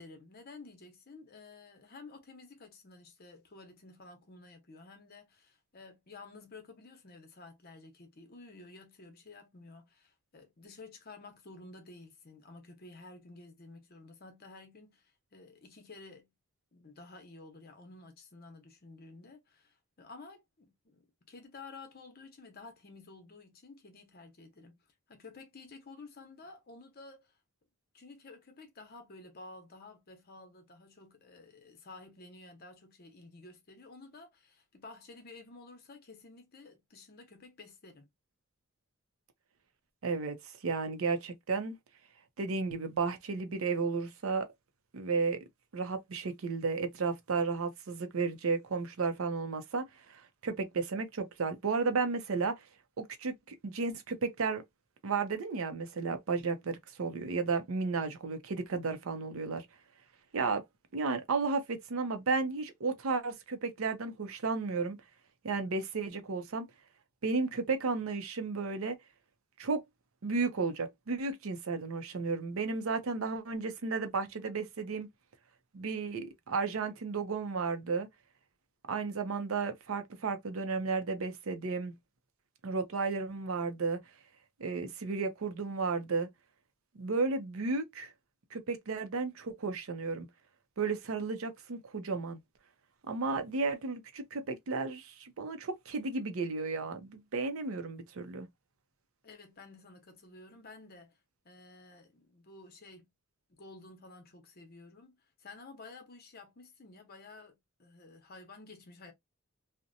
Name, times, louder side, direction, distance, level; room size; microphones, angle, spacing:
voice 1, 0.0-16.3 16.7-24.8 25.1-27.3 27.9-38.1 99.2-101.2 101.4-103.1 103.5-109.1, left 3 dB, 45° left, 0.7 m, -52 dB
voice 2, 40.0-41.8 42.4-44.5 44.9-45.4 45.7-52.6 53.0-54.6 55.0-59.7 60.3-60.6 60.9-65.0 65.4-66.7 67.2-69.0 69.6-69.8 70.2-75.1 75.7-78.1 78.9-81.9 82.6-84.0 84.6-86.3 86.9-88.1 88.5-90.3 90.8-92.4 93.1-98.5, right 4 dB, 70° right, 0.5 m, -33 dB
2.7 x 2.1 x 2.5 m
head